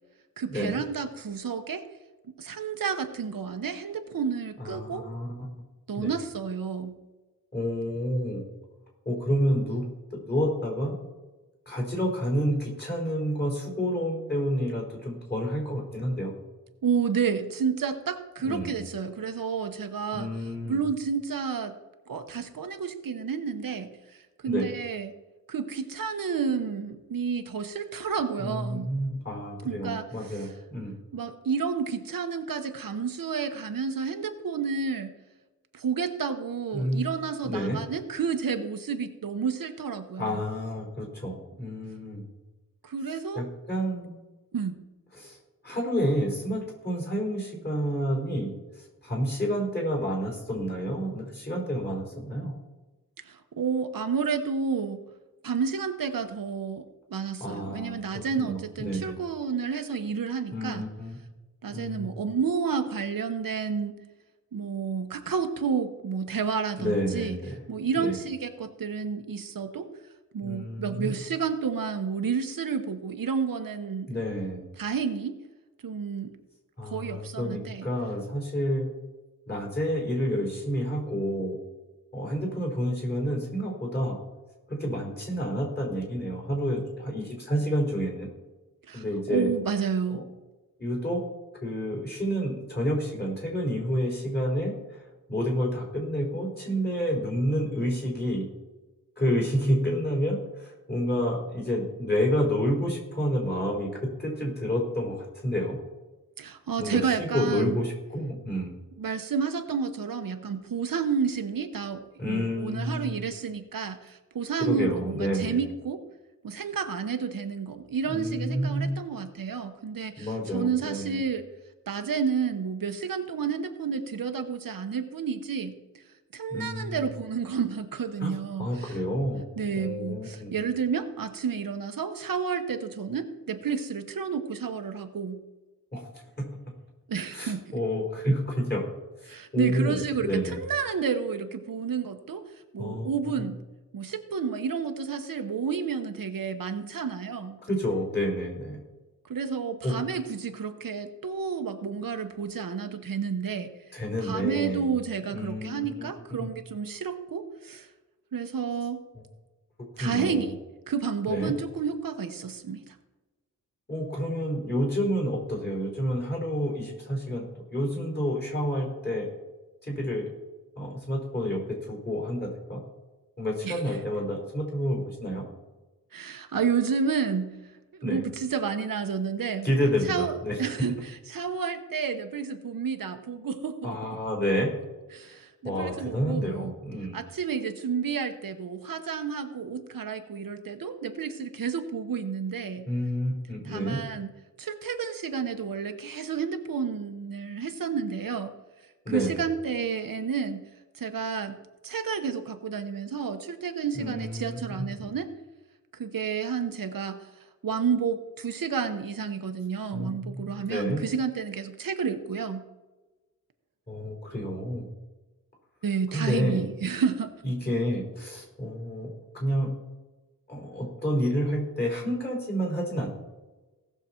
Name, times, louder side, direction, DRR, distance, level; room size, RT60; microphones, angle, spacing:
voice 1, 0.4-1.9 2.4-5.0 5.9-7.0 16.8-20.3 20.6-21.7 22.1-24.2 24.4-25.1 25.5-28.9 29.6-30.5 31.1-35.1 35.7-40.4 42.8-43.4 44.5-44.8 53.2-55.0 55.4-60.8 61.6-64.0 64.5-67.4 67.7-69.9 70.3-74.1 74.8-75.4 75.8-76.3 76.8-77.9 88.9-90.2 106.4-107.8 109.0-116.0 116.4-121.5 121.9-125.7 126.3-129.0 129.6-135.4 137.1-137.6 139.3-142.4 142.7-143.6 143.9-147.6 149.3-153.7 154.2-157.9 158.3-159.0 160.0-160.6 160.9-162.9 173.6-173.8 176.1-177.6 177.9-179.7 180.0-184.0 185.1-186.7 187.1-192.9 193.6-194.3 194.6-198.5 199.1-200.6 201.0-201.6 201.8-205.3 205.9-207.2 207.6-212.6 215.8-217.3, right 6 dB, 80° right, 7 dB, 1.0 m, -30 dB
voice 2, 4.6-5.6 6.0-6.1 7.5-8.4 9.0-9.8 10.1-10.9 11.7-16.3 18.4-18.7 20.1-20.8 24.4-24.7 28.4-30.9 36.7-37.0 37.4-37.8 40.2-42.3 43.3-44.1 45.1-45.4 45.6-48.5 48.8-52.5 57.4-59.1 60.5-61.2 61.7-62.2 66.8-67.5 67.9-68.2 70.4-71.1 74.1-74.6 76.8-78.9 79.5-81.6 82.1-84.2 84.7-88.3 88.9-89.5 90.1-90.2 90.8-91.2 91.6-95.0 95.3-98.5 99.2-103.9 104.2-105.8 106.8-108.7 112.2-113.2 114.6-115.7 118.1-119.0 120.2-121.2 126.5-127.1 128.2-128.3 128.6-129.4 129.7-130.5 135.9-136.0 136.4-136.5 137.3-138.8 139.2-140.6 142.8-143.5 147.7-148.8 149.8-149.9 153.9-154.9 155.3-156.1 156.4-156.5 160.0-160.5 161.3-161.5 163.9-169.3 169.8-170.3 170.8-172.8 173.4-175.4 178.0-178.2 179.6-180.6 183.8-184.7 185.2-187.2 192.9-194.0 199.0-199.4 203.9-204.6 205.0-205.1 209.9-211.0 213.9-214.9 216.1-216.6 217.4-219.7 220.5-223.1, equal, 30° left, -1 dB, 4.5 m, -29 dB
17.5 x 6.8 x 4.5 m, 1.1 s
wide cardioid pair, 110°, 33 cm